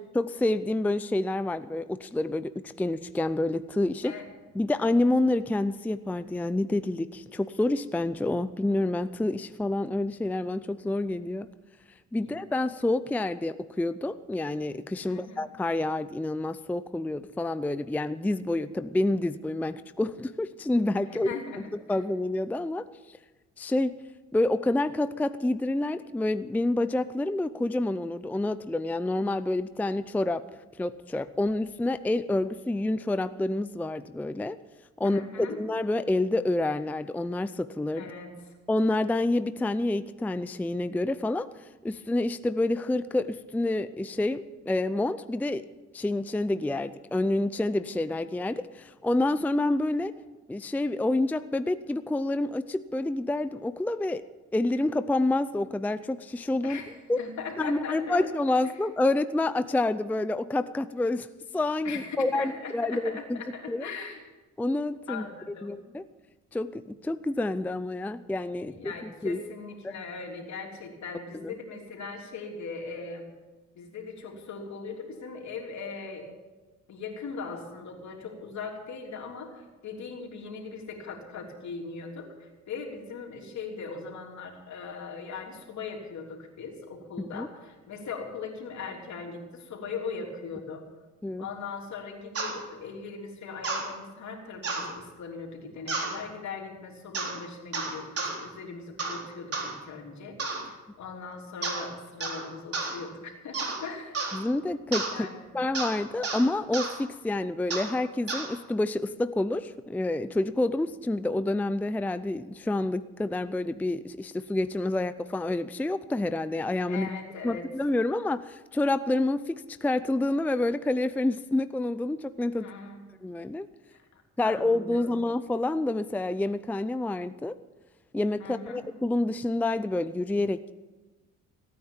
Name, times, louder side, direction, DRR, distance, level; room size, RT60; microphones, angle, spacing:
voice 1, 0.1-4.2 4.5-11.5 12.1-21.4 21.9-23.2 23.6-24.0 24.3-30.4 30.8-34.6 35.0-38.0 38.7-45.7 45.9-50.2 50.5-54.2 54.5-56.8 57.1-57.2 57.6-61.3 61.5-63.4 63.7-63.9 64.6-65.2 65.6-66.0 66.5-69.4 69.8-69.9 71.4-71.5 87.2-87.5 91.2-91.5 104.3-105.3 105.5-117.1 117.4-122.7 123.2-123.7 124.4-127.6 128.1-130.7, left 2 dB, 5° left, 12 dB, 0.4 m, -28 dB
voice 2, 15.0-15.4 21.1-22.0 35.0-35.6 38.0-38.3 56.6-56.9 57.2-58.2 61.8-64.2 65.1-65.8 68.5-73.2 73.7-76.3 76.9-90.8 91.4-100.4 100.6-104.2 105.1-105.4 116.9-117.7 122.5-123.0 123.9-125.2 128.4-128.8, left 5 dB, 65° left, 1 dB, 3.4 m, -40 dB
sound 1, 92.3-92.5 93.6-93.8 94.6-94.9 95.9-96.1 97.1-97.4 97.7-98.3 99.0-99.2 99.5-99.7 100.4-100.6 101.6-101.9 102.2-102.4 102.7-102.9 103.5-103.8 104.1-104.4 104.9-105.1 105.7-105.9 106.2-106.4 106.7-106.9 107.7-107.9 108.3-108.5, right 3 dB, 50° right, 3.7 m, -31 dB
17.0 x 9.4 x 7.3 m, 1.2 s
cardioid pair, 90°, 30 cm